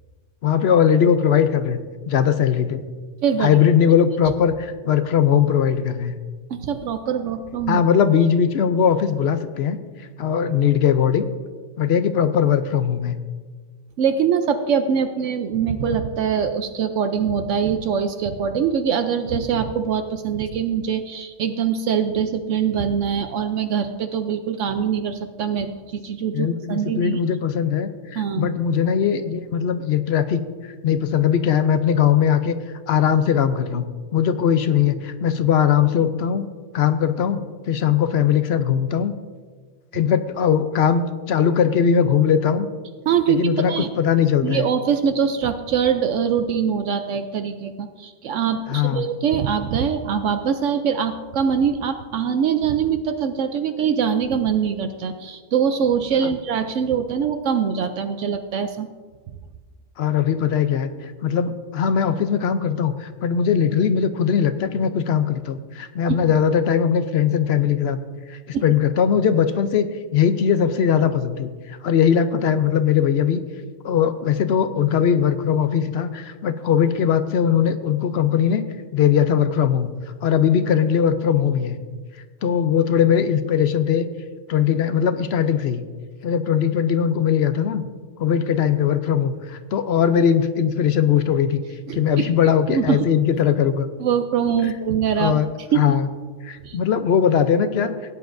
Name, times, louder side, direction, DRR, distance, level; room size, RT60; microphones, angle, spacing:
voice 1, 0.4-2.8 3.4-6.1 7.7-9.8 10.2-11.3 11.8-13.2 25.6-25.7 26.3-30.4 30.8-32.6 32.9-33.8 34.1-36.4 36.7-37.4 37.7-39.1 39.9-42.7 43.3-44.6 48.7-49.1 60.0-68.0 68.3-69.9 70.1-73.4 73.8-78.6 78.9-79.9 80.2-81.8 82.4-84.1 84.5-85.8 86.2-87.8 88.2-91.6 91.9-93.9 95.2-95.5 95.7-96.1 96.4-97.9, left 8 dB, 65° left, 11 dB, 0.8 m, -20 dB
voice 2, 3.2-3.6 6.5-7.8 14.0-27.2 28.2-28.5 43.1-43.9 44.4-58.9 66.1-66.2 68.5-68.6 91.9-92.3 92.7-93.1 94.0-95.4 95.7-96.0 96.6-96.8, right 7 dB, 75° right, 7 dB, 0.9 m, -23 dB
17.0 x 9.4 x 2.6 m, 1.5 s
omnidirectional pair, 1.3 m